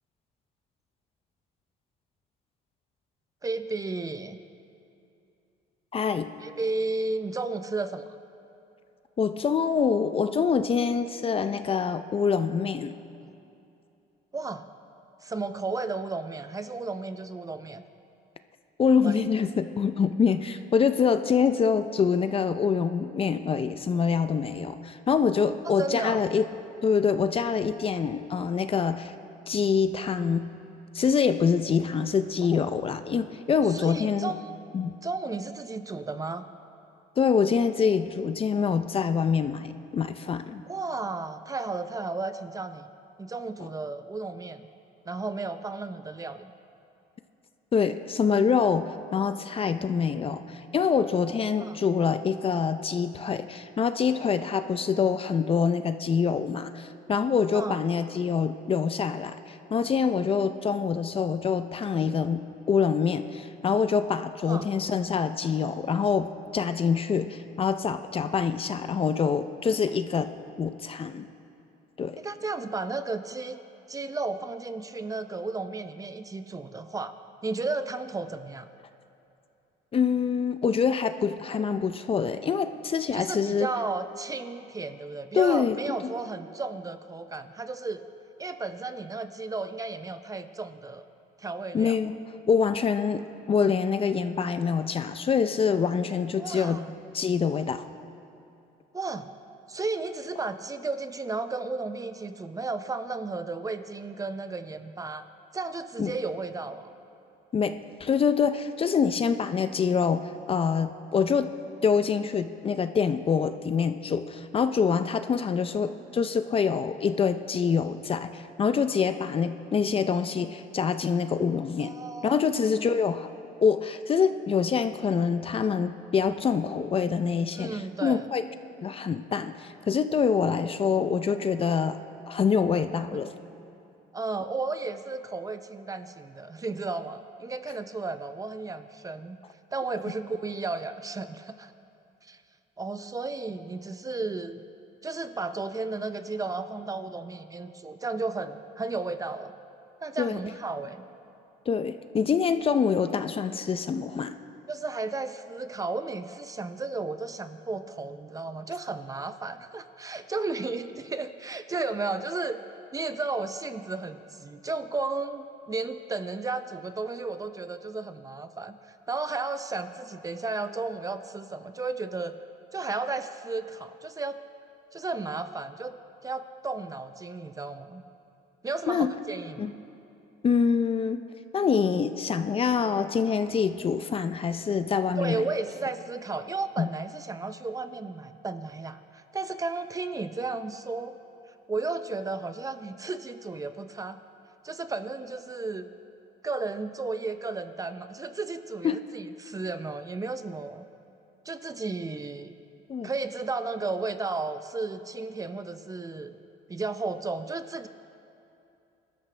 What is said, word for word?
baby嗨，baby，你中午吃了什么？我中午我中午今天吃了那个乌龙面，哇，什么口味的乌龙面？还是乌龙面就是乌龙面？乌龙面就是乌龙面，我就只有今天只有煮那个乌龙面而已，什么料都没有。然后我就哦，我真的哦。加了一，对对对，我加了一点呃那个鸡汤，其实也不是鸡汤，是鸡哦，油啦，因为因为我所昨天，以中嗯，中午你是自己煮的吗？对，我今天自己煮，今天没有在外面买买饭。哇，太好了太好了！我要请教你，你中午煮的乌龙面，然后没有放任何的料理。对，什么肉，然后菜都没有，因为我昨天哇，煮了一个鸡腿，然后鸡腿它不是都很多那个鸡油嘛，然后我就把那个嗯，鸡油留下来，然后今天我就中午的时候我就烫了一个乌龙面，然后我就把昨天哇，剩下的鸡油，然后加进去，然后搅搅拌一下，然后我就就是一个午餐，诶，对。他这样子把那个鸡鸡肉放进去那个乌龙面里面一起煮的话，你觉得那个汤头怎么样？嗯，我觉得还不还蛮不错的，因为吃起来就是比其实较清甜，对不对？比较对没有说对对很重的口感，它就是因为本身你那个鸡肉应该也没有太重的调味料。没有，我完全我连那个盐巴也没有加，所以是完全就只有哇鸡的味道。哇，所以你只是把鸡丢进去，然后跟乌龙面一起煮，没有放任何的味精跟那个盐巴，这样就直接有味道了。没，对对对，就是你先把那个鸡肉，呃，我就丢进去那个电锅里面煮，然后煮完它通常就是会就是会有一堆鸡油在，然后就直接把那那些东西加进那个乌龙面，然后就其实就有我其实有些人可能他们比较重口味的那一些，嗯，他们对。会觉得很淡，可是对于我来说，我就觉得很有味道了。呃，我也是口味清淡型的，你知道吗？应该看得出来吧？我很养生，但我也不是故意要养生的。哦，所以你只是就是把昨天的那个鸡肉，然后放到乌冬面里面煮，这样就很很有味道了。那这样很对好诶。对，你今天中午有打算吃什么吗？就是还在思考，我每次想这个我都想破头，你知道吗？就很麻烦，就明天就有没有？就是你也知道我性子很急，就光连等人家煮个东西我都觉得就是很麻烦，然后还要想自己等一下要中午要吃什么，就会觉得就还要再思考，就是要就是很麻烦，就要动脑筋，你知道吗？你有什么好的那建议吗？嗯嗯，那你想要今天自己煮饭，还是在外面对，我买？也是在思考，因为我本来是想要去外面买，本来啦，但是刚刚听你这样说，我又觉得好像你自己煮也不差，就是反正就是个人作业、个人单嘛，就自己煮也是自己吃，有没有？也没有什么，就自己可以知道那个味道是清甜或者是比较厚重，就是自己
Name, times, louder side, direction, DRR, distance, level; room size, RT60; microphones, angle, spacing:
voice 1, 3.4-4.4 6.4-8.2 13.2-13.3 14.3-14.7 15.2-17.8 19.0-19.2 25.8-26.2 32.5-32.6 33.7-34.5 35.0-36.5 40.7-42.9 43.2-44.7 45.1-46.5 51.6-51.8 57.5-57.8 64.5-64.7 72.2-73.6 73.9-77.1 77.4-78.7 83.1-88.0 88.4-91.1 91.4-92.0 96.4-96.9 98.9-99.3 99.7-105.3 105.5-106.9 121.8-122.3 127.5-128.3 133.1-133.2 134.1-139.4 139.7-141.7 142.2-142.4 142.8-144.6 145.0-149.5 150.0-151.1 154.7-162.6 162.9-172.4 172.7-174.4 174.9-176.0 176.2-178.0 178.6-179.7 185.2-191.2 191.5-194.2 194.6-195.9 196.4-200.8 201.4-202.5 203.0-206.4 206.7-207.9, right 3 dB, 20° right, 10 dB, 0.6 m, -33 dB
voice 2, 5.9-6.3 9.2-12.9 18.8-26.4 26.8-29.1 29.5-30.5 30.9-34.3 34.7-34.9 37.2-40.6 47.7-62.4 62.7-66.3 66.5-70.3 70.6-71.3 72.0-72.2 79.9-83.7 85.3-85.8 91.7-92.1 92.5-93.2 93.5-96.8 97.1-97.9 106.0-106.1 107.5-111.5 111.8-121.9 122.2-123.3 123.6-128.4 128.8-132.0 132.3-133.3 150.2-150.4 151.7-154.4 178.9-179.1 179.6-179.7 180.4-181.2 181.5-185.4 186.8-186.9 198.8-199.0 202.9-203.1, left 6 dB, 35° left, 10 dB, 0.5 m, -25 dB
25.0 x 13.0 x 3.3 m, 2.7 s
cardioid pair, 110°, 17 cm